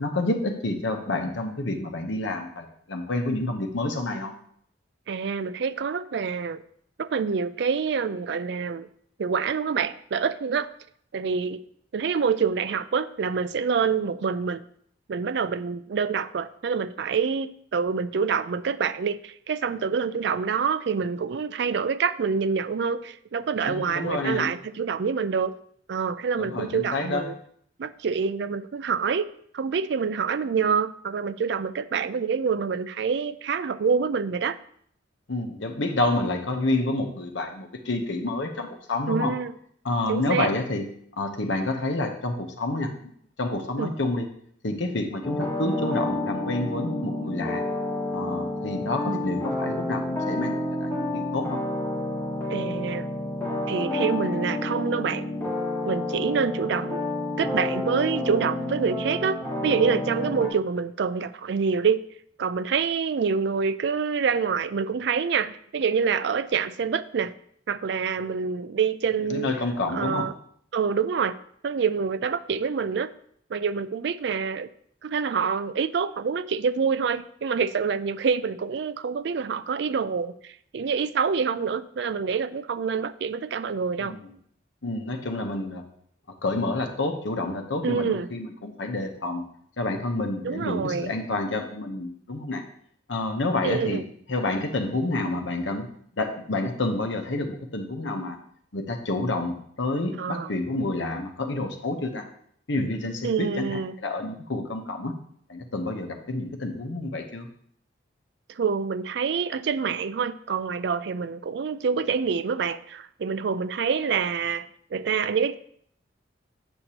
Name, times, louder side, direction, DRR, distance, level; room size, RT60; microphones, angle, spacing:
voice 1, 0.0-4.3 23.7-24.5 26.4-27.2 35.3-39.3 39.8-40.8 41.2-42.9 43.4-44.3 44.6-47.6 48.1-51.6 69.3-70.3 84.0-84.3 84.8-85.8 86.4-89.4 89.8-92.6 93.1-94.0 94.3-95.9 96.2-98.4 98.7-102.2 102.7-105.1 105.5-107.5, left 2 dB, 70° left, 5 dB, 0.9 m, -29 dB
voice 2, 5.1-6.6 7.0-8.9 9.2-10.7 11.1-11.6 11.9-14.6 15.1-25.5 25.9-27.4 27.8-29.2 29.5-34.6 39.1-39.5 40.1-40.5 43.8-43.9 49.0-49.2 52.5-53.1 53.7-55.3 55.8-57.1 57.4-59.4 59.6-62.0 62.4-67.3 67.7-69.5 69.9-70.3 70.7-71.3 71.6-73.1 73.5-74.7 75.0-84.1 87.8-88.3 90.4-91.1 93.6-94.0 100.2-100.5 103.2-104.0 108.5-115.5, right 6 dB, 60° right, 13 dB, 0.4 m, -26 dB
sound 1, 45.2-60.5, left 1 dB, 15° left, 1.7 m, -29 dB
7.9 x 6.6 x 2.9 m, 0.64 s
head